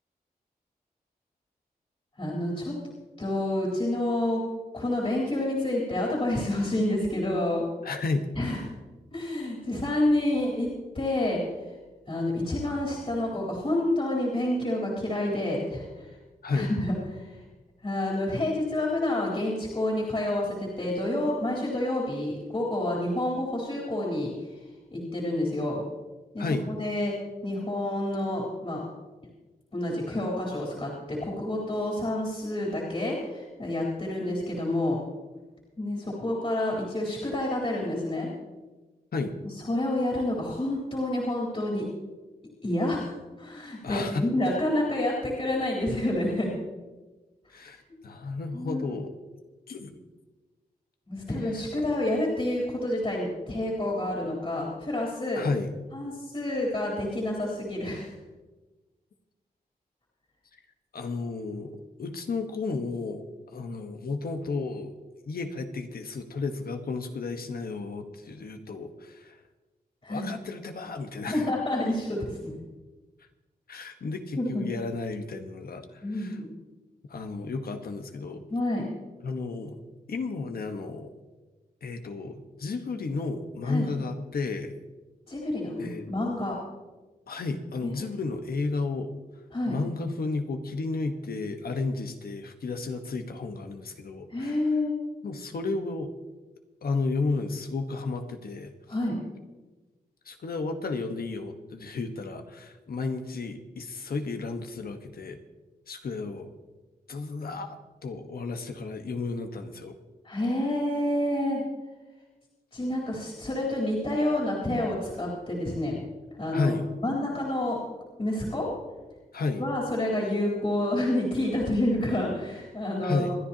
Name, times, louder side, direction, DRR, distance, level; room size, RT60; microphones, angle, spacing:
voice 1, 2.2-2.8 3.2-4.4 4.7-7.6 8.4-8.6 9.1-10.7 10.9-11.4 12.1-16.1 16.5-17.4 17.8-24.3 24.9-25.8 26.3-27.2 27.4-28.9 29.7-35.0 35.8-38.3 39.7-41.9 42.6-43.1 43.4-46.5 47.6-47.7 48.5-48.9 51.1-55.5 55.9-58.1 70.0-70.3 71.3-72.5 74.4-74.6 76.0-76.5 78.5-78.8 83.7-83.9 85.3-86.6 87.8-88.1 89.5-89.7 94.3-94.9 98.9-99.2 110.2-111.6 112.7-116.0 116.4-117.8 118.2-118.7 119.6-123.3, left 1 dB, 35° left, -4 dB, 3.6 m, -28 dB
voice 2, 7.8-8.3 16.4-16.7 26.4-26.7 39.1-39.3 43.8-44.3 47.5-49.1 49.7-50.0 55.4-55.7 60.9-64.9 65.3-69.4 70.1-71.5 73.7-76.4 77.1-78.4 79.2-79.8 80.1-81.1 81.8-84.7 85.8-86.0 87.3-89.1 89.7-94.6 95.2-96.1 96.8-98.7 100.2-105.4 105.9-106.5 107.1-110.0 116.5-116.9 119.3-119.6 123.0-123.3, left 3 dB, 70° left, 6 dB, 1.3 m, -32 dB
26.5 x 10.0 x 2.9 m, 1.2 s
cardioid pair, 55°, 16 cm